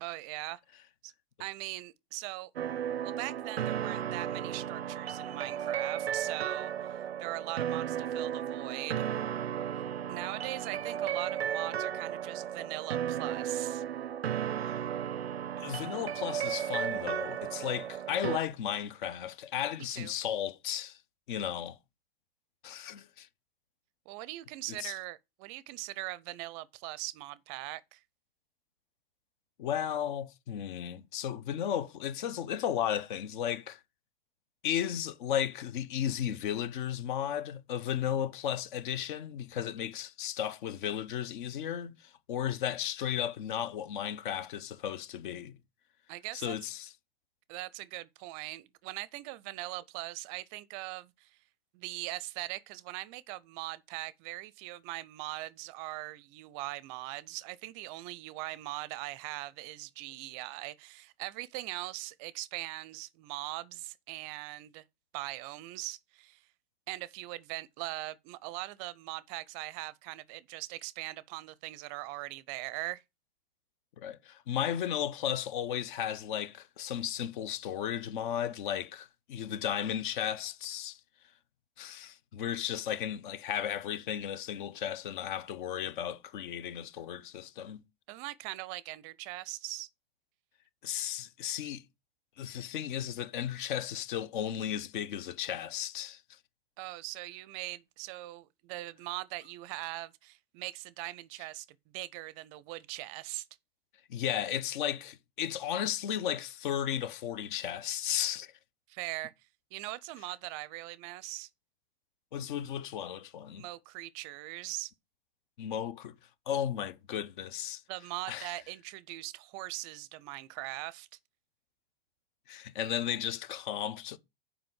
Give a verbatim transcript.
Oh, yeah. I mean, so, well, back then there weren't that many structures in Minecraft, so there are a lot of mods to fill the void. Nowadays, I think a lot of mods are kind of just vanilla plus. Vanilla plus is fun, though. It's like, I like Minecraft. Adding some salt, you know. Well, what do you consider, it's... what do you consider a vanilla plus mod pack? Well, hmm. So vanilla, it says it's a lot of things. Like, is like the Easy Villagers mod a vanilla plus edition because it makes stuff with villagers easier? Or is that straight up not what Minecraft is supposed to be? I guess so. That's, it's that's a good point. When I think of vanilla plus, I think of the aesthetic, because when I make a mod pack, very few of my mods are U I mods. I think the only U I mod I have is G E I. Everything else expands mobs and biomes, and a few advent. Uh, a lot of the mod packs I have kind of it just expand upon the things that are already there. Right. My Vanilla Plus always has like some simple storage mod, like you the diamond chests. Where it's just I can like have everything in a single chest and not have to worry about creating a storage system. Isn't that kind of like Ender chests? S see, the thing is, is that Ender chest is still only as big as a chest. Oh, so you made so the mod that you have makes the diamond chest bigger than the wood chest. Yeah, it's like it's honestly like thirty to forty chests. Fair. You know what's a mod that I really miss? What's which, which one? Which one? Mo Creatures. Mo cre Oh my goodness. The mod that introduced horses to Minecraft. And then they just comped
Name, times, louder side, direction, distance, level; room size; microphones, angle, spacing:
voice 1, 0.0-0.6 1.0-1.1 1.4-2.5 3.0-9.1 10.1-13.8 19.8-20.1 24.1-28.0 46.1-46.6 47.5-51.3 51.7-64.8 65.1-66.4 66.9-73.0 88.1-89.9 96.8-101.7 101.9-103.5 108.9-109.3 109.7-111.5 113.6-114.9 117.9-121.1, right 18 dB, 35° right, 0.5 m, -41 dB
sound 1, 2.6-18.4, right 9 dB, 85° right, 0.5 m, -34 dB
voice 2, 15.6-21.0 21.3-21.8 22.6-23.3 24.7-24.9 29.6-33.8 34.6-45.6 46.3-46.9 74.0-81.0 81.8-87.8 90.8-91.8 92.4-96.2 104.1-108.5 112.3-113.7 115.6-116.1 116.5-117.8 118.3-118.5 122.5-124.2, left 10 dB, 55° left, 1.0 m, -34 dB
7.6 x 5.0 x 7.2 m
hypercardioid pair, 110°, 31 cm